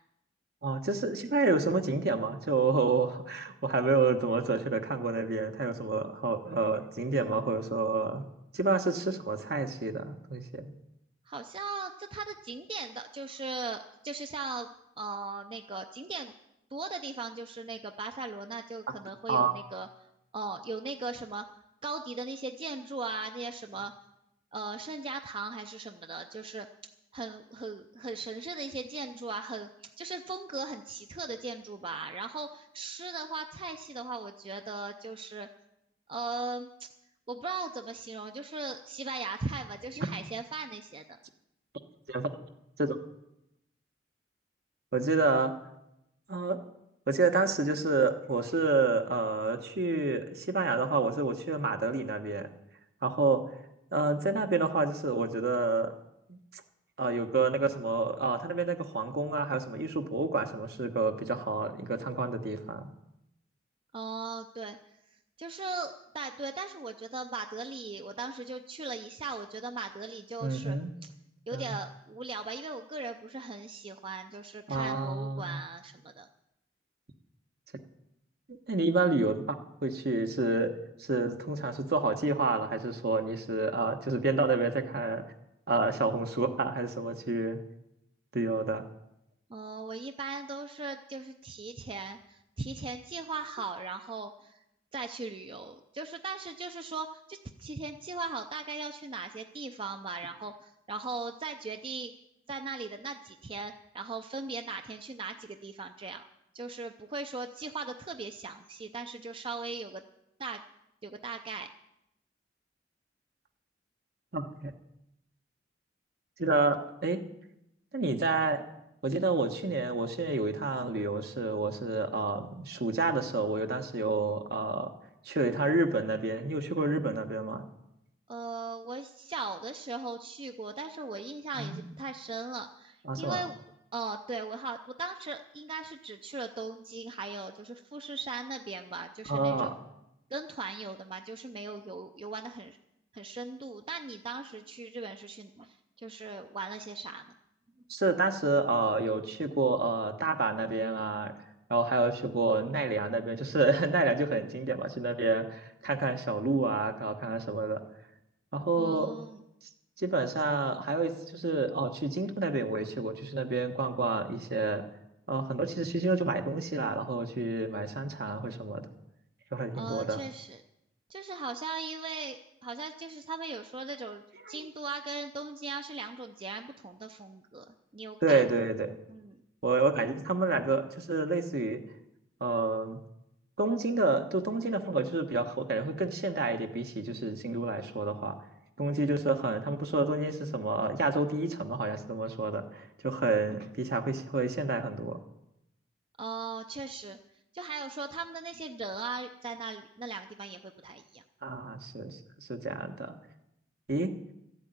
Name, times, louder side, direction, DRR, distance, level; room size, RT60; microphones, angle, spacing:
voice 1, 0.6-8.2 8.5-10.7 19.3-19.5 42.1-42.3 42.8-43.0 44.9-45.5 46.3-46.6 47.1-52.5 53.0-53.4 53.9-55.9 56.3-56.4 57.0-62.9 70.4-70.9 71.5-71.8 74.7-75.6 78.7-79.6 79.8-80.7 81.0-85.2 85.7-87.6 88.3-88.8 114.3-114.7 116.4-117.2 117.9-118.6 119.0-124.9 125.3-127.6 131.6-131.8 133.0-133.4 139.3-139.7 147.9-151.3 151.7-157.8 158.5-159.1 160.0-164.8 165.3-168.9 169.5-170.2 174.4-174.6 178.2-178.9 179.6-181.8 182.4-183.0 183.6-188.3 188.8-195.2 201.4-203.1 203.9-204.1, right 3 dB, 60° right, 6 dB, 1.1 m, -29 dB
voice 2, 7.1-7.5 11.3-14.7 15.0-16.3 16.7-19.9 20.3-21.4 21.8-23.9 24.5-26.7 27.1-35.5 36.1-36.9 37.3-41.0 63.9-64.8 65.4-70.8 71.5-76.3 89.5-94.5 94.9-102.1 102.5-106.2 106.5-110.0 110.4-110.6 111.0-111.7 128.3-133.6 133.9-139.7 140.3-142.8 143.1-145.7 146.0-147.2 158.8-159.4 169.7-170.6 171.1-177.6 177.9-178.4 179.1-179.4 196.2-197.2 197.5-201.2, right 3 dB, 30° right, 7 dB, 0.6 m, -39 dB
14.0 x 8.2 x 9.4 m, 0.83 s
head